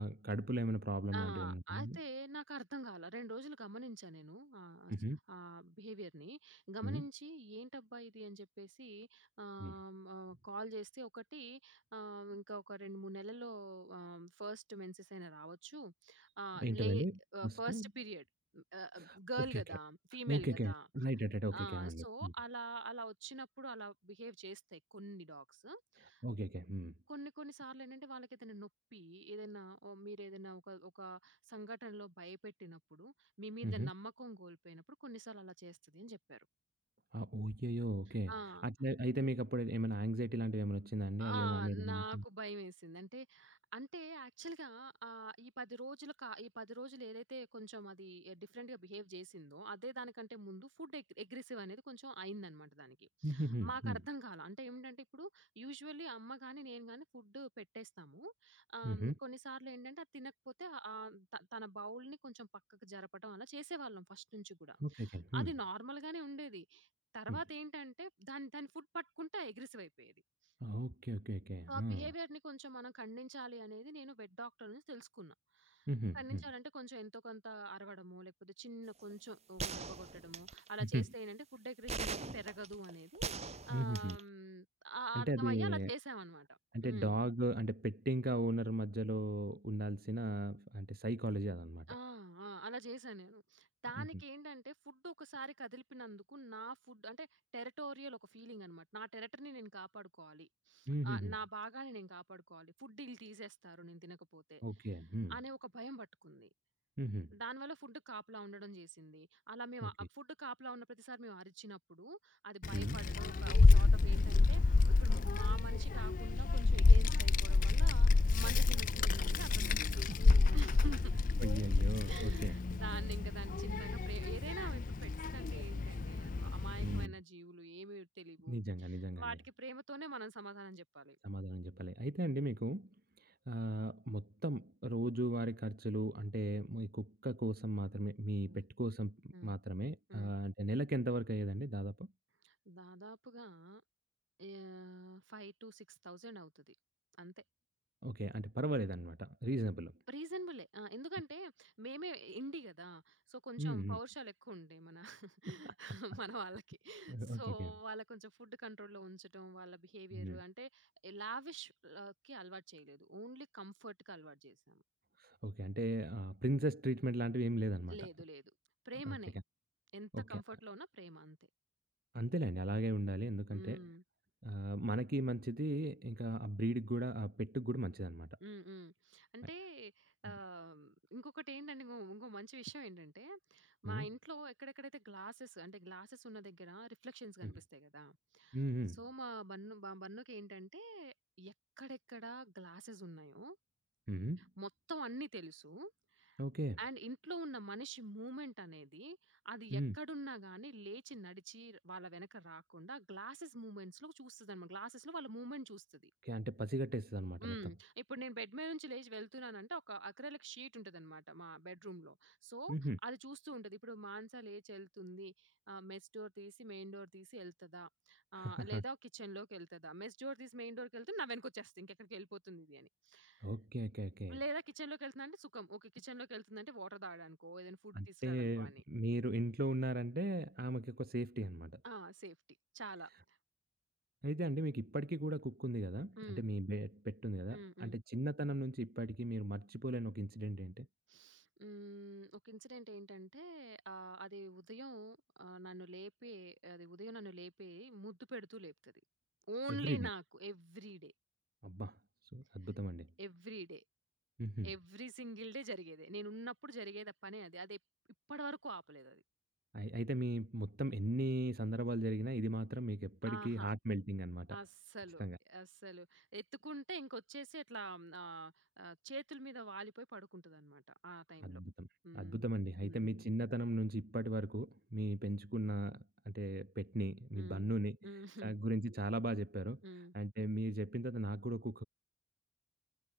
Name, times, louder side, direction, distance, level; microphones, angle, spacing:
voice 1, 0.0-2.0 4.9-5.2 6.8-7.0 9.6-9.7 16.6-17.1 17.4-17.9 19.0-19.2 19.5-19.6 20.3-22.3 26.2-26.9 33.6-33.9 37.1-42.2 53.2-54.0 58.8-59.1 64.8-65.5 67.3-67.4 70.6-72.1 75.9-76.4 80.8-81.1 83.7-84.2 85.1-85.9 86.7-91.9 94.0-94.1 100.9-101.3 104.6-105.4 107.0-107.3 109.8-109.9 112.7-113.0 120.1-120.4 121.4-122.6 126.8-127.1 128.5-129.4 131.2-132.9 133.2-142.1 148.0-149.9 153.6-154.0 155.5-155.7 157.1-157.7 160.1-160.4 165.2-168.0 169.1-169.2 170.1-170.4 172.1-173.8 174.4-178.3 180.3-180.4 183.8-184.1 187.4-187.5 188.5-189.0 194.1-194.5 196.4-196.8 199.7-199.9 206.2-207.5 212.7-213.0 218.4-218.8 223.1-224.4 227.9-231.8 234.2-240.9 249.7-250.1 251.6-252.0 252.3-253.1 254.4-254.7 259.7-264.6 265.2-265.4 271.4-271.9 272.1-281.8, right 1 dB, 45° right, 1.9 m, -37 dB
voice 2, 1.1-4.9 5.3-17.0 17.3-18.2 18.5-20.9 21.5-26.2 27.1-36.5 38.3-38.7 41.2-66.9 67.1-70.1 71.7-75.9 76.1-86.6 86.8-87.2 91.9-97.3 97.5-104.6 105.3-106.5 107.3-120.1 120.5-121.0 122.1-131.2 138.5-138.6 139.3-139.5 140.1-140.3 142.4-143.8 144.4-146.8 147.2-147.3 150.1-164.8 167.9-168.4 168.9-169.4 169.9-171.4 173.5-174.0 178.4-188.6 189.0-193.6 194.6-195.9 196.2-196.4 196.8-206.1 207.4-212.8 213.0-223.5 224.3-228.8 231.8-232.4 232.7-233.1 236.2-236.5 237.5-238.0 241.1-248.9 249.5-251.1 253.2-253.8 254.6-257.8 258.3-259.2 263.3-263.7 264.5-271.6 272.0-272.5 272.8-273.2 277.3-277.7 278.0-278.6 279.8-280.1, right 2 dB, 70° right, 5.6 m, -47 dB
sound 1, 79.6-80.7 81.9-84.2, right 4 dB, 30° right, 5.1 m, -41 dB
Child speech kid speaking, 112.6-127.1, left 3 dB, 40° left, 0.5 m, -29 dB
head